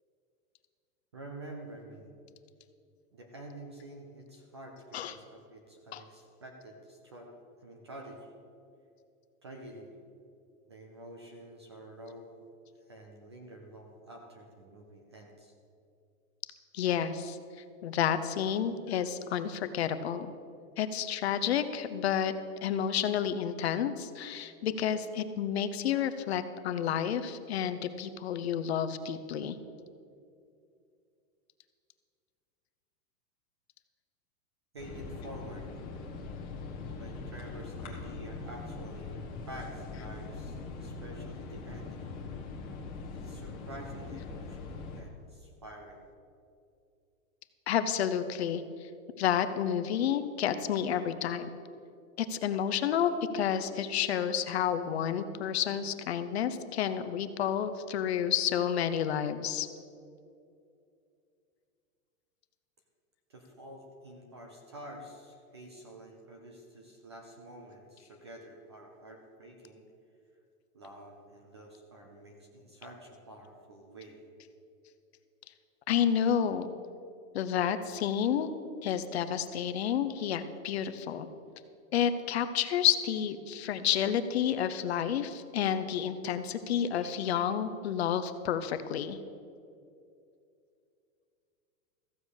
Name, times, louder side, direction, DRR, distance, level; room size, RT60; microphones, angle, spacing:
voice 1, 1.1-2.1 3.1-7.3 7.6-8.3 9.4-9.9 10.7-12.4 12.9-15.5 34.7-35.7 36.9-42.1 43.1-46.1 63.3-69.8 70.7-74.2, right 1 dB, 20° right, 2 dB, 0.4 m, -48 dB
voice 2, 16.7-17.4 17.8-20.3 20.8-22.3 22.6-29.6 47.7-48.6 49.2-51.5 52.2-59.7 75.9-76.7 77.3-78.5 78.8-81.3 81.9-89.2, left 9 dB, 50° left, 10 dB, 0.7 m, -30 dB
sound 1, 34.8-45.0, left 3 dB, 20° left, 1.3 m, -42 dB
14.5 x 7.5 x 6.4 m, 2.5 s
supercardioid pair, 180°, 43 cm